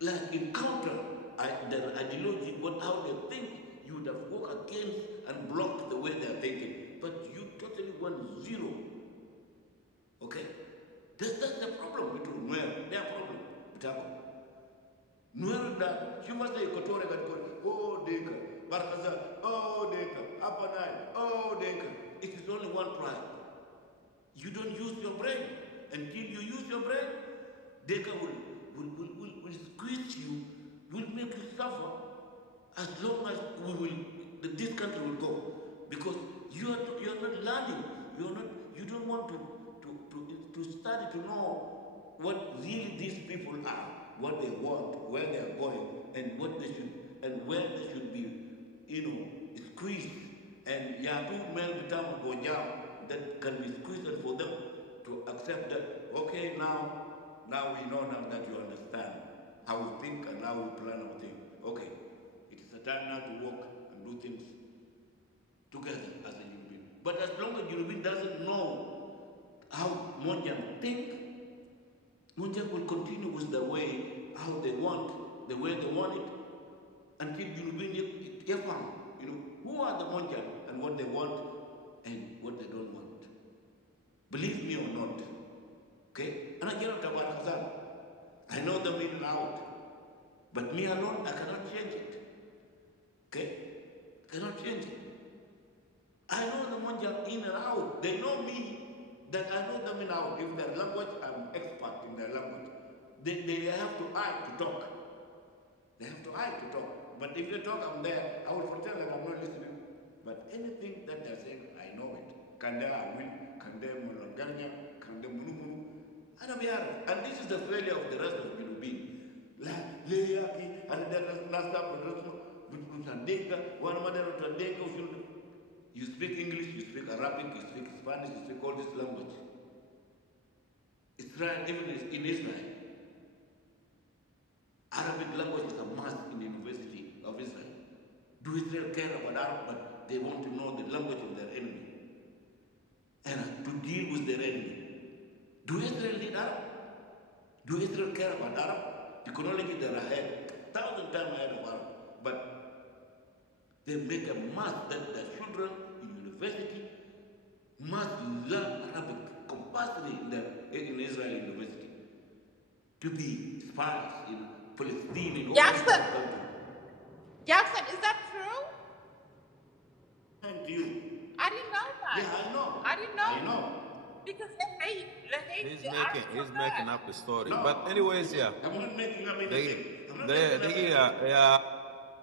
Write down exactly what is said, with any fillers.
like in counter I, the ideology, what how they think, you would have walked against and blocked the way they are thinking. But you totally want zero. Okay? That's, that's the problem with Nuer. Their problem with Ako. Nuer that you must say Kotore Gatkori, oh Deka, Barkaza, oh Deka, Upper Nile, oh Deka. It is only one tribe. You don't use your brain. Until you use your brain, Deka will, will, will, will, will squeeze you, will make you suffer as long as we will, this country will go. Because you are, you are not learning. You are not. You don't want to, to, to, to study to know what really these people are, what they want, where they are going, and what they should, and where they should be, you know, squeezed. And Yatu Mel Bitam Gojam that can be squeezed for them to accept that, okay, now, now we know now that you understand how we think and how we plan our things. Okay, it is a time now to work and do things together as a human being. But as long as human being doesn't know how Monjang think, Monjang will continue with the way, how they want, the way they want it, until human being get found. You know, who are the Monjang and what they want and what they don't want. Believe me or not. Okay? And I cannot about Hazan. I know them in and out. But me alone, I cannot change it. Okay? I cannot change it. I know the Monjang in and out. They know me that I know them in and out. In their language, I'm expert in their language. They, they have to hide to talk. They have to hide to talk. But if they talk, I'm there. I will pretend like I'm not listening. But anything that they're saying, I know it. Kande Awin, Kande Mulanganya, Kande Mulumulu. I don't be honest. And this is the failure of the rest of Bilubin. La Leaki, and then Nasa, Butandeka, one mother of Tandeka. You speak English, you speak Arabic, you speak Spanish, you speak all this language. Israel, even in Israel, Arabic language is a must in the University of Israel. Do Israel care about Arab, but they want to know the language of their enemy and to deal with their enemy. Do Israel need Arab? Do Israel care about Arab? Technology, they're ahead, a thousand times ahead of Arab, but they make a must that the children in university must learn Arabic compulsory in, the, in Israel university to be spies in Palestine. Jackson, Jackson, is that true? And you? I didn't know that. Yeah, I know. I didn't know. I know. Because they hate, they hate he's the making, he's making up a story. No, but anyways, yeah. I'm not making up anything. They, they, they, yeah, yeah.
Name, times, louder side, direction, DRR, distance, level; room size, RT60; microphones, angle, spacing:
voice 1, 0.0-1.0 1.4-3.5 3.8-6.7 7.0-8.7 10.2-10.5 11.2-13.4 13.7-14.1 15.3-21.9 22.2-23.2 24.3-25.5 25.9-27.1 27.8-28.4 28.7-30.4 30.9-31.9 32.7-34.0 34.4-35.4 35.9-36.2 36.5-37.9 38.1-38.5 38.7-39.4 39.8-41.6 42.2-45.9 46.1-46.9 47.2-48.3 48.9-49.2 49.5-50.3 50.7-52.7 53.0-54.5 55.0-55.8 56.1-56.9 57.4-59.2 59.7-61.9 62.5-63.6 63.9-64.4 65.7-68.8 69.7-71.2 72.4-74.0 74.3-75.1 75.5-76.2 77.2-78.9 79.2-81.3 82.0-83.1 84.3-85.3 86.1-86.3 86.6-87.7 88.5-89.5 90.5-92.0 93.3-93.5 94.3-94.9 96.3-98.8 99.3-102.6 103.2-104.7 106.0-109.7 110.2-112.2 112.6-113.3 113.6-114.8 115.0-115.8 116.4-119.0 119.6-122.3 122.7-125.2 125.9-129.4 131.3-132.7 134.9-137.7 138.4-139.8 140.0-141.8 143.2-144.7 145.6-146.5 147.6-148.8 149.3-150.3 150.7-151.8 152.2-152.4 153.9-156.8 157.8-159.2 159.5-161.8 163.0-164.5 164.8-166.3 170.4-171.0 172.1-172.8 173.2-173.7 177.5-178.3 178.6-181.1, left 2 dB, 70° left, 3 dB, 1.5 m, -36 dB
voice 2, 165.2-166.0 167.0-168.7 171.4-172.2 172.8-173.4 174.4-177.0, equal, ahead, 7 dB, 0.4 m, -31 dB
voice 3, 175.6-177.0 177.3-178.5 179.5-179.7 180.2-181.6, right 6 dB, 55° right, 15 dB, 0.4 m, -28 dB
19.0 x 9.4 x 5.3 m, 2.3 s
head